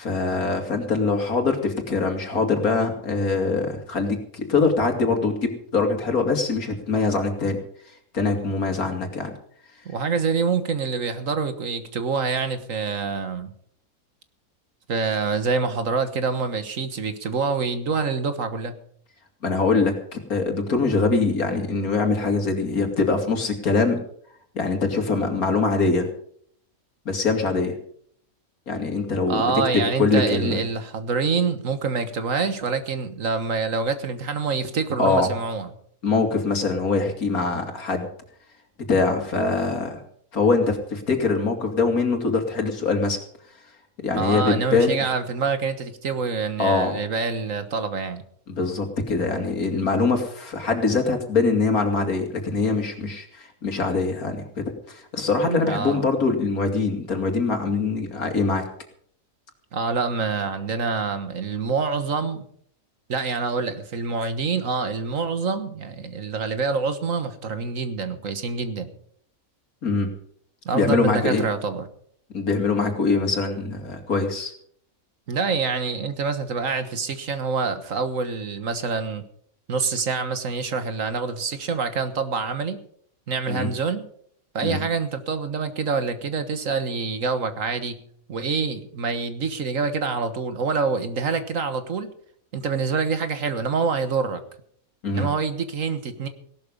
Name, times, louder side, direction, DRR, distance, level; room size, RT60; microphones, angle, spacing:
voice 1, 0.0-7.6 8.1-9.3 19.4-24.0 24.5-26.1 27.1-27.8 28.7-30.6 35.0-35.3 36.0-38.1 38.9-40.0 40.3-43.2 44.0-45.0 46.6-47.0 48.5-58.6 69.8-70.1 70.7-71.4 72.3-74.5 83.5-83.7 84.6-84.8 95.0-95.3, left 4 dB, 75° left, 4 dB, 2.9 m, -23 dB
voice 2, 9.9-13.5 14.9-18.8 29.3-35.7 44.2-48.2 55.7-56.0 59.7-62.5 63.1-68.9 70.7-71.9 75.3-79.2 79.7-82.8 83.3-84.0 84.5-88.0 88.3-92.1 92.5-94.4 95.1-96.3, right 4 dB, 65° right, 10 dB, 1.8 m, -26 dB
17.0 x 12.5 x 5.5 m, 0.62 s
omnidirectional pair, 1.5 m